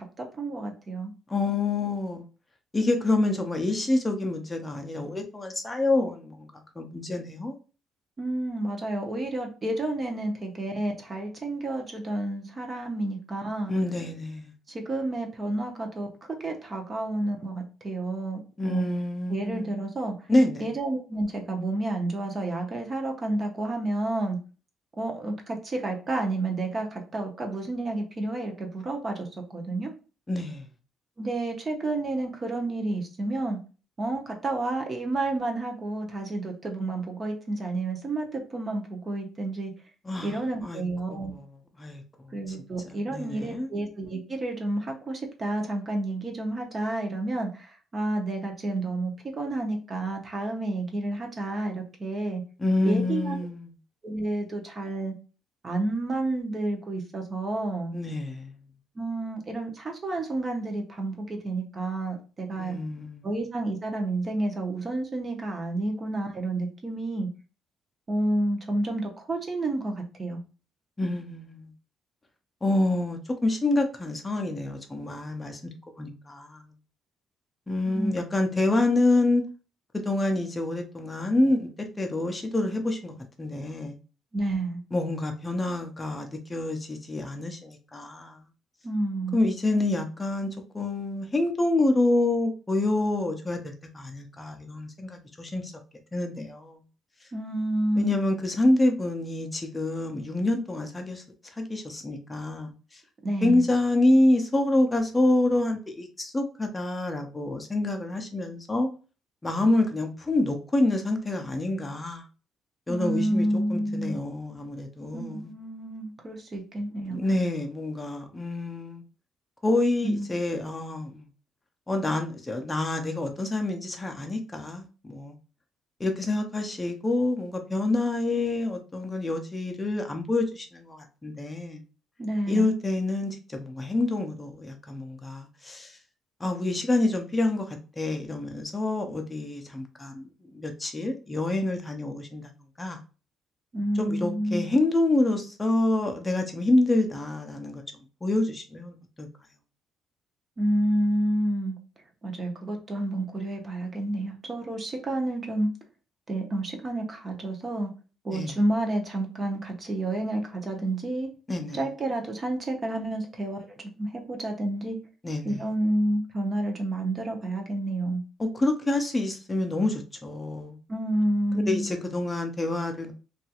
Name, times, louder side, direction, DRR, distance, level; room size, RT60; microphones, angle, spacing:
voice 1, 0.0-1.1 8.2-13.7 14.7-18.9 19.3-20.3 20.6-24.4 25.0-29.9 31.2-33.6 34.0-39.7 40.2-41.3 42.3-52.4 52.8-53.4 54.0-55.1 55.6-58.0 59.0-62.8 63.2-67.3 68.1-70.4 77.9-78.1 84.3-84.8 88.8-89.4 97.3-98.2 103.2-103.6 112.9-114.2 115.1-117.2 120.0-120.4 132.2-132.7 143.7-144.8 150.6-151.8 152.2-155.7 156.3-157.9 158.2-161.3 161.7-163.6 164.0-165.0 165.4-168.2 170.9-171.9, right 1 dB, 30° right, 3 dB, 0.6 m, -30 dB
voice 2, 1.3-2.3 2.7-6.5 6.8-7.6 13.7-14.5 18.6-19.7 20.3-20.7 30.3-30.7 40.1-40.3 40.6-40.8 41.1-41.5 41.8-42.6 42.9-43.7 52.6-53.7 57.9-58.5 62.6-63.3 71.0-71.7 72.6-75.6 76.0-76.6 77.7-79.4 79.9-83.1 83.4-84.0 84.9-88.4 89.3-95.7 96.1-96.8 98.0-101.2 101.6-103.0 103.4-108.9 109.4-112.2 112.9-115.5 117.1-119.0 119.6-121.3 121.9-125.4 126.0-131.8 132.5-136.0 136.4-140.3 140.5-142.5 142.8-143.0 144.0-147.8 148.2-149.3 158.3-158.5 161.5-161.8 165.2-165.6 168.4-170.8 171.5-173.1, left 2 dB, 15° left, 3 dB, 0.5 m, -27 dB
2.9 x 2.3 x 2.8 m, 0.34 s
cardioid pair, 130°, 0 cm